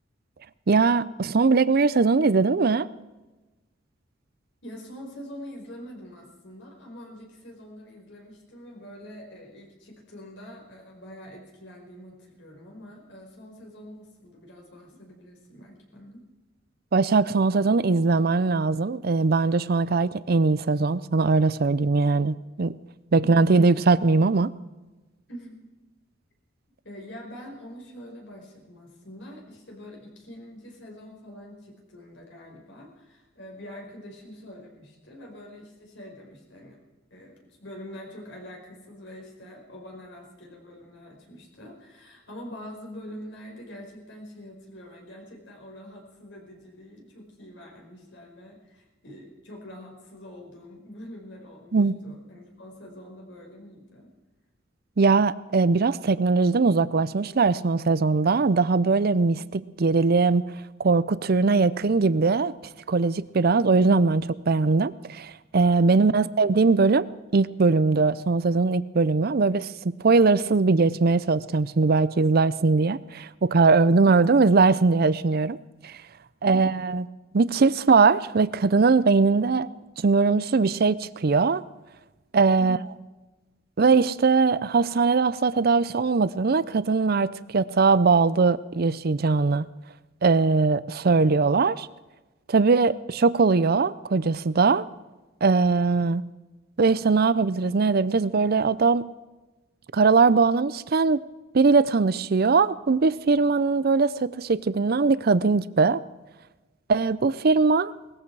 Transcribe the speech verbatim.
Ya son Black Mirror sezonunu izledin mi? Ya son sezonu izlemedim aslında ama önceki sezonları izlemiştim ve böyle e, ilk çıktığında e, bayağı etkilendiğimi hatırlıyorum ama e, son sezon nasıldı? Biraz bahsedebilirsin belki bana. Başak son sezonu izlemen lazım. Ee, bence şu ana kadarki en iyi sezon. Sana öyle söyleyeyim yani. Beklentiyi de yükseltmeyeyim ama. E, Ya ben onu şöyle başladım aslında. İşte böyle ikinci sezon falan çıktığında galiba e, bir arkadaşım söylemişti ve böyle işte şey demişti hani e, bölümler çok alakasız ve işte o bana rastgele bölümler açmıştı. Ama bazı bölümlerde gerçekten şey hatırlıyorum. Yani gerçekten o rahatsız ediciliği çok iyi vermişler ve e, çok rahatsız olduğum bölümler Hı. olmuştu. Hani son sezonda böyle miydi? Ya e, biraz teknolojiden uzaklaşmışlar son sezonda. Daha böyle mistik gerilim, korku türüne yakın gibi psikolojik biraz. O yüzden ben çok beğendim. E, benim en sevdiğim bölüm ilk bölümdü. Son sezonun ilk bölümü. Böyle bir spoilersız bir geçmeye çalışacağım şimdi belki izlersin diye. O kadar övdüm övdüm izlersin diye düşünüyorum. Ee, Bir çift var ve kadının beyninde tümörümsü bir şey çıkıyor. Ee, Ve işte hastanede asla tedavisi olmadığını, kadının artık yatağa bağlı yaşayacağını e, söylüyorlar. Tabii şok oluyor kocası da. Ee, Ve işte ne yapabiliriz, ne edebiliriz? Böyle adam karalar bağlamışken biriyle tanışıyor. Bu bir firmanın böyle satış ekibinden bir kadın gibi. Ee, bu firma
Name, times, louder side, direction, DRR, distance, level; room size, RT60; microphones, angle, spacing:
voice 1, 0.7-2.9 16.9-22.7 23.1-24.5 51.7-51.9 55.0-60.5 60.8-62.5 62.9-67.1 67.3-75.6 75.8-75.9 76.4-77.1 77.3-79.7 80.0-81.6 82.3-82.8 83.8-89.7 90.2-91.9 92.5-94.8 95.4-96.2 96.8-99.1 99.9-101.2 101.5-106.0 106.9-107.9, right 4 dB, 50° right, 18 dB, 0.5 m, -21 dB
voice 2, 4.6-16.2 25.3-25.6 26.8-36.8 37.1-54.1 76.4-76.6 82.6-82.9, equal, 65° left, 0 dB, 4.9 m, -44 dB
19.5 x 14.5 x 4.8 m, 1.1 s
head